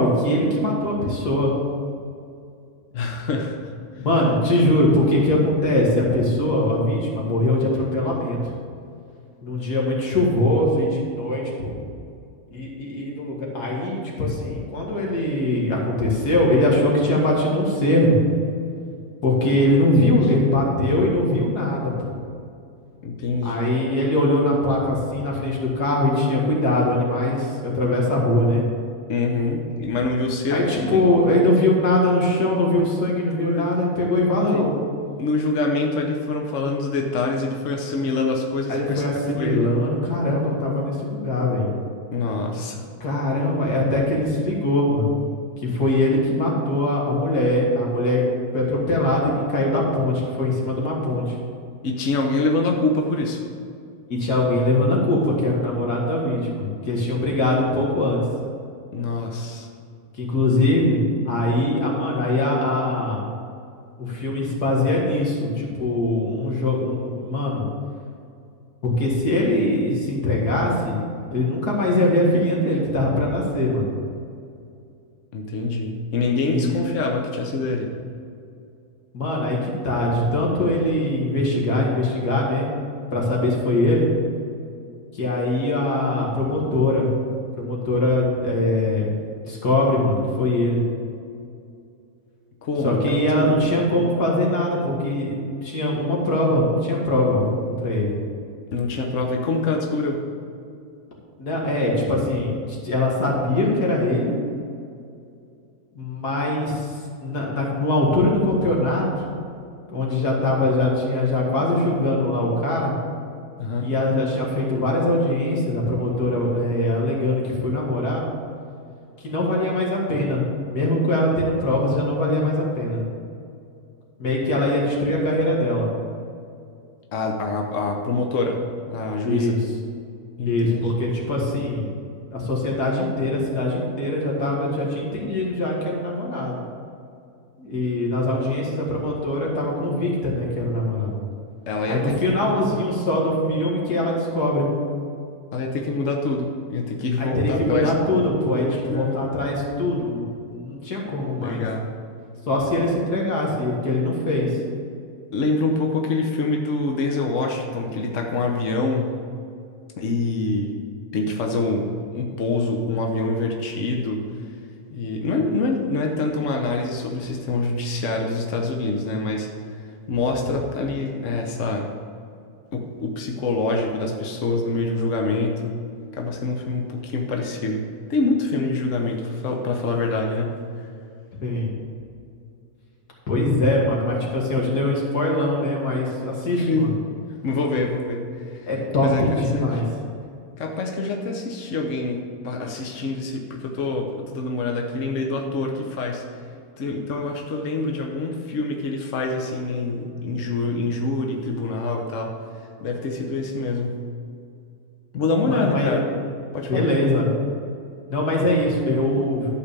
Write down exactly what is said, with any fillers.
que ele que matou a pessoa. Mano, te juro, porque que acontece? A pessoa, a vítima, morreu de atropelamento. Num dia muito chuvoso e de noite, pô. E, e, e no lugar. Aí, tipo assim, quando ele aconteceu, ele achou que tinha batido um cervo. Porque ele não viu, ele bateu e não viu nada, pô. Entendi. Aí ele olhou na placa assim, na frente do carro e tinha cuidado, animais atravessam a rua, né? Uhum. Mas não viu cervo. Aí, tipo, ele não viu nada no chão, não viu sangue, não viu nada, pegou e vazou. No julgamento ali foram falando dos detalhes, ele foi assimilando as coisas. Aí ele foi assimilando, caramba, eu tava nesse lugar, velho. Nossa. Caramba, é até que ele se ligou, mano, que foi ele que matou a, a mulher. A mulher foi atropelada e caiu da ponte, que foi em cima de uma ponte. E tinha alguém levando a culpa por isso. E tinha alguém levando a culpa, que era o namorado da vítima, que eles tinham brigado um pouco antes. Nossa. Que inclusive, aí, a, mano, aí a, a, o filme se baseia nisso, tipo, um jogo, mano, porque se ele se entregasse, ele nunca mais ia ver a filhinha dele que tava pra nascer, mano. Entendi. E ninguém desconfiava que tinha sido ele. Mano, aí que tá, de tanto ele investigar, investigar, né, pra saber se foi ele, que aí a promotora, a promotora é, descobre, mano, que foi ele. Como? Só que ela não tinha como fazer nada, porque tinha alguma prova, não tinha prova contra ele. Não tinha prova, e como que ela descobriu? Não, é, tipo assim, ela sabia que era ele, mas na, na, na altura do campeonato, onde já tava, já tinha já quase julgando lá o cara, uhum. E ela já tinha feito várias audiências, a promotora é, alegando que foi namorar, que não valia mais a pena, mesmo com ela tendo provas, já não valia mais a pena. Meio que ela ia destruir a carreira dela. A, a, a promotora, a juíza. Isso. Isso, porque tipo assim, a sociedade inteira, a cidade inteira já, tava, já tinha entendido já que era o namorado. E nas audiências a promotora estava convicta, né, que era o namorado. Ela ia ter no finalzinho só do filme que ela descobre. Ela ia ter que mudar tudo. Ia ter que voltar Aí teria que mudar atrás. tudo, pô. Aí tipo, voltar atrás tudo. Não tinha como mais. Só se ele se entregasse, porque ele não fez. Lembra um pouco aquele filme do Denzel Washington, que ele tá com um avião e tem que fazer um, um pouso com um avião invertido. E não, é, não, é, não é tanto uma análise sobre o sistema judiciário dos Estados Unidos, né? Mas mostra ali essa, o, o psicológico das pessoas no meio de um julgamento. Acaba sendo um filme um pouquinho parecido. Tem muito filme de julgamento, pra falar a verdade, né? Sim. Pois é, mano. Mas tipo assim, eu te dei um spoiler, né? Mas assiste, mano. Não vou ver, vou ver. É top demais. Capaz que eu já até assisti alguém assistindo esse, porque eu tô, eu tô dando uma olhada aqui e lembrei do ator que faz. Então eu acho que eu lembro de algum filme que ele faz assim em, em, júri, em júri, tribunal e tal. Deve ter sido esse mesmo. Vou dar uma olhada, cara. Pode falar. Beleza. Não, mas é isso. Eu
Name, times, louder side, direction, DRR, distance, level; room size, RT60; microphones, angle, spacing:
voice 1, 0.0-1.5 4.0-8.5 9.4-11.7 12.5-18.2 19.2-22.2 23.4-28.6 30.5-34.8 38.7-41.7 43.0-45.1 45.6-48.2 48.5-51.4 54.1-58.2 60.2-63.3 64.0-67.6 68.8-71.0 71.3-73.9 76.5-76.8 79.1-82.7 83.1-84.1 85.1-87.1 87.6-89.1 89.4-90.8 92.8-98.2 101.4-104.4 106.0-106.9 107.2-109.3 109.9-112.9 113.8-118.3 119.2-120.4 120.7-123.0 124.2-125.9 129.2-129.6 130.4-131.9 132.3-136.6 137.6-141.2 141.9-144.7 147.2-151.6 152.4-154.6 181.4-181.7 183.3-186.9 188.7-189.8 205.4-205.9 206.6-207.3 208.1-209.5, left 1 dB, 85° left, -2 dB, 2.5 m, -22 dB
voice 2, 2.9-3.6 20.0-20.5 23.0-23.7 29.1-31.1 33.4-33.7 34.4-34.7 35.2-39.1 39.4-39.8 42.1-42.8 51.8-53.4 58.9-59.7 75.3-77.9 92.6-93.7 94.0-94.1 98.7-100.2 113.6-113.9 127.1-129.6 130.4-130.9 141.7-142.4 145.5-147.9 148.6-149.2 151.4-151.9 155.3-159.2 160.0-160.8 161.1-164.2 164.9-169.5 170.1-171.9 172.7-175.7 176.1-180.6 183.8-183.9 186.7-187.0 187.4-188.7 189.0-189.2 189.5-189.8 190.6-196.2 196.8-202.4 202.8-204.0 205.1-206.0 206.5-206.9, left 3 dB, 55° left, 1 dB, 1.2 m, -25 dB
11.5 x 4.9 x 6.9 m, 2.4 s
omnidirectional pair, 1.6 m